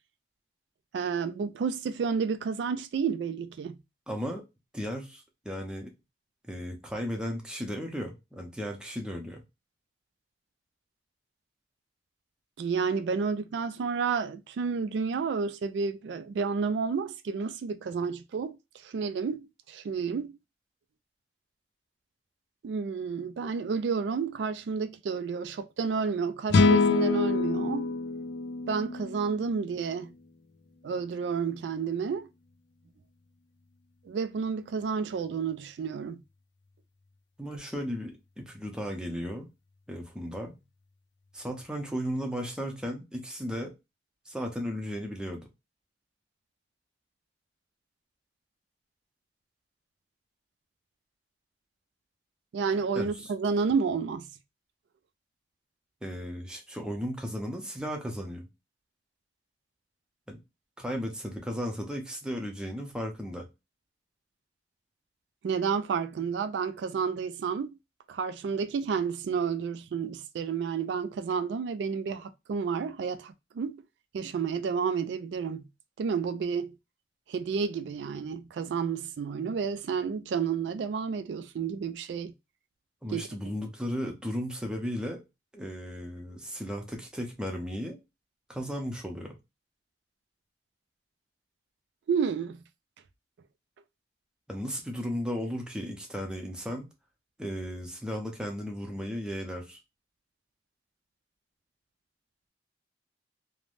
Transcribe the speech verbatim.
Ee, bu pozitif yönde bir kazanç değil belli ki. Ama diğer yani e, kaybeden kişi de ölüyor. Yani diğer kişi de ölüyor. Yani ben öldükten sonra tüm dünya ölse bir, bir anlamı olmaz ki. Nasıl bir kazanç bu? Düşünelim, düşünelim. Hmm, ben ölüyorum, karşımdaki de ölüyor. Şoktan ölmüyor, kalp krizinden ölmüyor. Ben kazandım diye öldürüyorum kendimi ve bunun bir kazanç olduğunu düşünüyorum. Ama şöyle bir ipucu daha geliyor e, Funda. Satranç oyununa başlarken ikisi de zaten öleceğini biliyordu. Yani Yani oyunun kazananı mı olmaz? e, şimdi şu oyunun kazananı silah kazanıyor. Yani kaybetse de kazansa da ikisi de öleceğinin farkında. Neden farkında? Ben kazandıysam karşımdaki kendisini öldürsün isterim. Yani ben kazandım ve benim bir hakkım var, hayat hakkım. Yaşamaya devam edebilirim. Değil mi? Bu bir hediye gibi yani. Kazanmışsın oyunu ve sen canınla devam ediyorsun gibi bir şey Ama işte geliyor. bulundukları durum sebebiyle e, silahtaki tek mermiyi kazanmış oluyor. Hmm. Yani nasıl bir durumda olur ki iki tane insan e, silahla kendini vurmayı yeğler?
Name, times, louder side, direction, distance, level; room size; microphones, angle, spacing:
voice 1, 0.9-3.8 12.6-18.6 18.8-20.4 22.6-27.9 28.7-30.1 30.8-32.3 34.1-36.2 52.5-54.3 65.4-67.7 68.1-73.8 74.1-75.6 76.0-76.7 77.3-82.3 83.1-83.2 92.1-92.6, right 5 dB, 80° right, 0.3 m, -30 dB
voice 2, 4.1-4.4 4.7-5.9 6.5-9.4 37.4-39.5 39.9-40.6 41.3-43.7 44.3-45.4 52.9-53.3 56.0-58.5 60.3-60.4 60.8-63.4 83.0-85.2 85.5-88.0 88.5-89.3 94.5-96.9 97.4-99.8, equal, 5° right, 0.6 m, -35 dB
sound 1, 26.5-29.8, left 3 dB, 85° left, 0.4 m, -25 dB
3.2 x 2.1 x 2.5 m
head